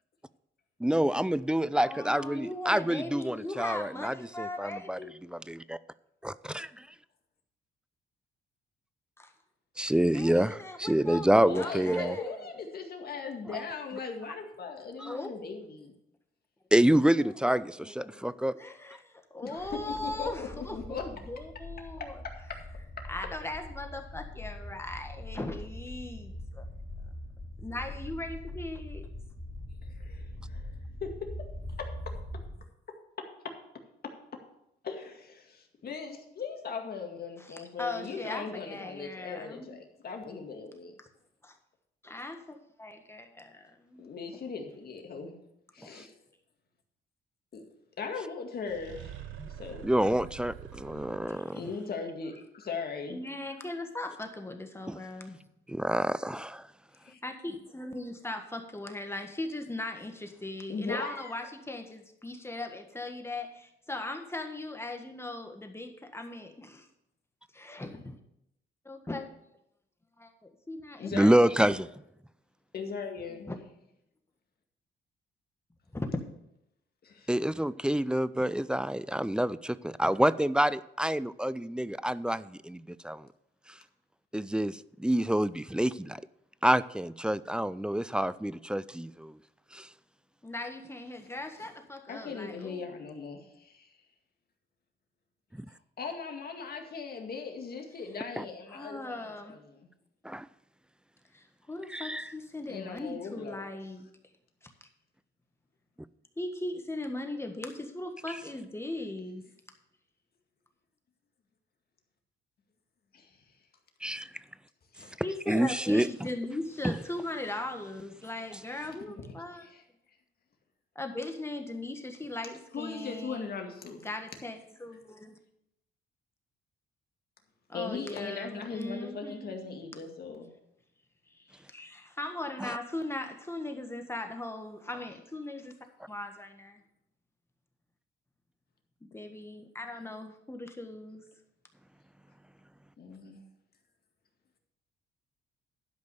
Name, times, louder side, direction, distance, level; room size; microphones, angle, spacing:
voice 1, 0.8-5.8 6.2-6.9 9.8-12.2 13.5-13.6 15.0-15.2 16.7-18.5 45.9-46.0 49.4-49.5 49.8-51.6 54.9-55.0 55.7-56.7 71.1-71.9 77.3-83.3 83.7-83.8 84.3-86.2 86.6-89.4 89.7-89.9 95.5-95.7 98.4-98.5 100.2-100.5 101.9-102.3 108.3-108.4 114.0-114.3 115.5-116.3 116.8-117.0 118.5-118.6 132.6-132.8, right 1 dB, 5° right, 0.3 m, -28 dB
voice 2, 1.7-5.1 9.2-9.3 10.1-11.3 11.5-12.4 15.0-15.4 17.2-22.1 23.1-26.7 27.6-29.1 37.4-39.8 41.4-41.5 42.0-44.1 51.5-51.6 53.1-55.5 57.2-66.9 67.5-68.1 68.8-69.3 70.2-71.1 71.4-71.7 73.5-73.6 75.9-76.2 90.4-92.8 98.7-99.6 101.3-104.1 106.4-109.4 115.2-119.7 120.9-123.5 124.0-125.4 127.7-129.6 131.7-135.7 136.1-136.8 139.0-141.3, left 2 dB, 10° left, 1.5 m, -39 dB
voice 3, 11.3-15.9 19.4-21.0 29.8-30.7 31.0-31.1 33.4-33.5 34.8-40.9 44.0-45.4 45.7-46.1 47.5-47.6 48.0-49.9 51.3-53.2 57.0-57.2 60.7-61.3 71.0-71.3 72.7-73.5 77.0-77.3 91.2-91.3 91.6-91.7 92.1-93.9 96.0-99.9 102.7-103.6 113.1-113.4 114.9-115.2 118.8-119.8 122.7-124.1 127.7-130.5 143.0-143.4, left 5 dB, 50° left, 2.0 m, -39 dB
sound 1, 19.6-32.5, left 1 dB, 30° left, 4.2 m, -42 dB
sound 2, 48.7-51.7, right 10 dB, 85° right, 0.7 m, -45 dB
12.0 x 5.3 x 6.9 m
cardioid pair, 90°, 20 cm